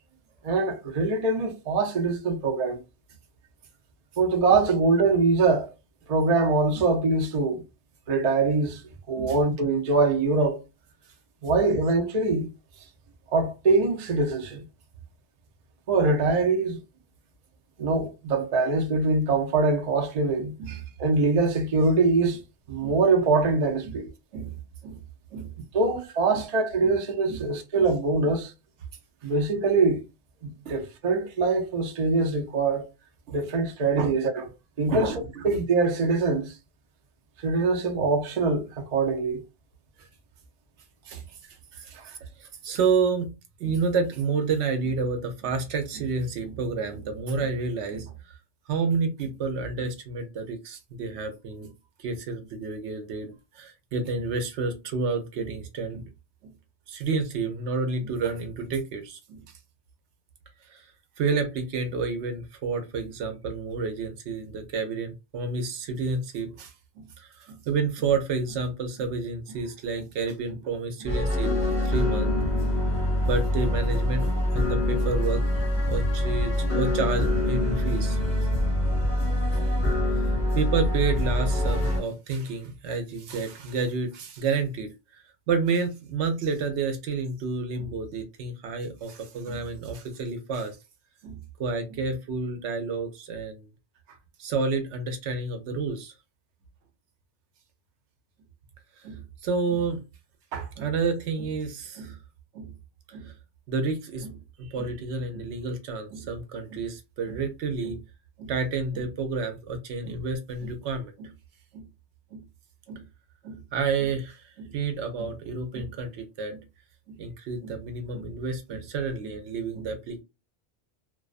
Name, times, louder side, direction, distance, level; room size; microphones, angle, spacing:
voice 1, 0.4-2.8 4.2-5.7 6.1-7.6 8.1-8.8 9.1-10.6 11.4-12.5 13.3-14.6 15.9-16.8 17.8-22.4 22.7-24.1 25.7-28.5 29.2-30.0 30.4-32.8 33.3-34.4 34.8-35.1 35.4-36.6 37.4-39.4 41.9-42.1, right 3 dB, 50° right, 0.5 m, -23 dB
voice 2, 34.9-35.6 41.1-41.2 41.7-43.3 43.6-48.2 48.7-51.7 52.0-56.1 56.4-56.5 56.9-59.4 60.7-60.9 61.2-72.3 73.2-75.4 75.7-78.2 78.5-78.7 80.0-80.3 80.5-84.9 85.5-90.8 91.2-93.7 94.4-96.1 99.0-100.0 100.5-102.2 102.5-102.7 103.1-103.3 103.7-108.0 108.4-111.3 111.7-111.8 112.3-112.4 112.9-113.0 113.4-116.6 117.1-120.2, right 4 dB, 75° right, 0.9 m, -30 dB
sound 1, 71.1-82.0, left 1 dB, 15° left, 1.4 m, -25 dB
2.4 x 2.2 x 2.3 m
omnidirectional pair, 1.2 m